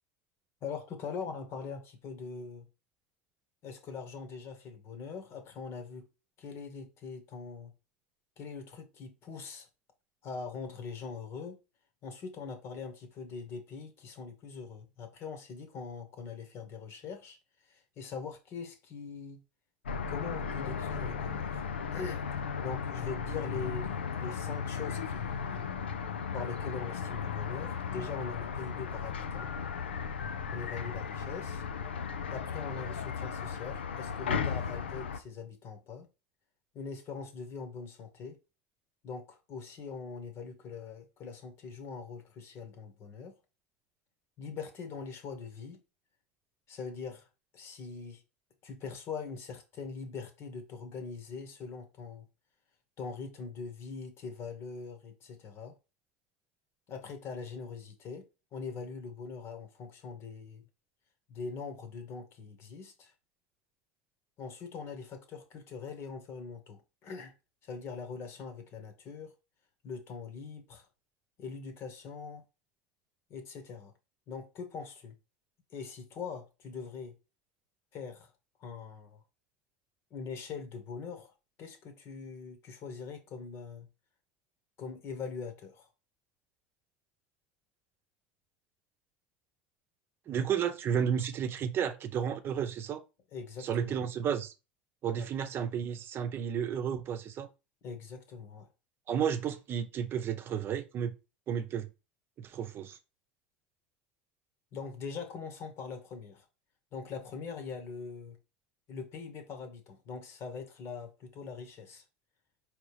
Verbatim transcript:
Alors tout à l'heure, on a parlé un petit peu de est-ce que l'argent déjà fait le bonheur? Après, on a vu quel était ton quel est le truc qui pousse à rendre les gens heureux. Ensuite, on a parlé un petit peu des, des pays qui sont les plus heureux. Après, on s'est dit qu'on qu'on allait faire des recherches et savoir qu'est-ce qui comment on peut décrire le bonheur. Donc, je vais te dire les, les cinq choses qui par lesquelles on estime le bonheur. Déjà, on a le P I B par habitant. On évalue la richesse. Après, on a le soutien social. Est-ce que l'État aide ses habitants ou pas? Une espérance de vie en bonne santé. Donc aussi, on évalue que la, que la santé joue un rôle crucial dans le bonheur. Liberté dans les choix de vie. Ça veut dire si tu perçois une certaine liberté de t'organiser selon ton, ton rythme de vie, tes valeurs, et cetera. Après, tu as la générosité. On évalue le bonheur à- en fonction des, des nombres de dons qui existent. Ensuite, on a les facteurs culturels et environnementaux. Ça veut dire la relation avec la nature, le temps libre et l'éducation, et cetera. Donc, que penses-tu? Et si toi, tu devrais faire un- une échelle de bonheur, qu'est-ce que tu, tu choisirais comme, euh, comme évaluateur? Du coup, là, tu viens de me citer les critères qui te rendent heureux, c'est ça? Sur lesquels on Exactement. se base pour Ouais, définir si un pays, si un pays il est heureux ou pas, c'est ça? exactement. Ouais. Alors moi, je pense qu'ils qu'ils peuvent être vrais comme, ils- comme ils peuvent être fausses. Donc, déjà, commençons par la première. Donc, la première, il y a le, le P I B par habitant. Donc, ça va être la, plutôt la richesse.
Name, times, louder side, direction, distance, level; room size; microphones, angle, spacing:
voice 1, 0.6-2.7 3.6-6.1 6.4-7.7 8.4-9.7 10.2-11.6 12.0-19.4 20.1-22.3 22.6-25.7 26.3-29.5 30.5-31.6 32.3-36.1 36.7-38.4 39.0-43.4 44.4-45.8 46.7-47.3 47.5-48.2 48.6-52.3 53.0-55.7 56.9-60.6 61.3-63.1 64.4-67.3 67.6-69.3 69.8-70.9 71.4-72.4 73.3-73.9 74.3-75.2 75.7-77.2 77.9-78.3 78.6-79.2 80.1-83.9 84.8-85.9 93.3-94.1 95.1-95.3 97.8-98.7 104.7-106.4 106.9-108.4 108.9-112.0, left 5 dB, 50° left, 1.3 m, -42 dB
sound 1, 19.8-35.2, left 6 dB, 90° left, 0.4 m, -36 dB
voice 2, 90.3-93.0 93.6-94.5 95.0-97.5 99.1-101.1 101.5-101.9 102.4-103.0, right 8 dB, 45° right, 0.7 m, -32 dB
4.7 x 3.2 x 3.3 m
hypercardioid pair, 80°, 6 cm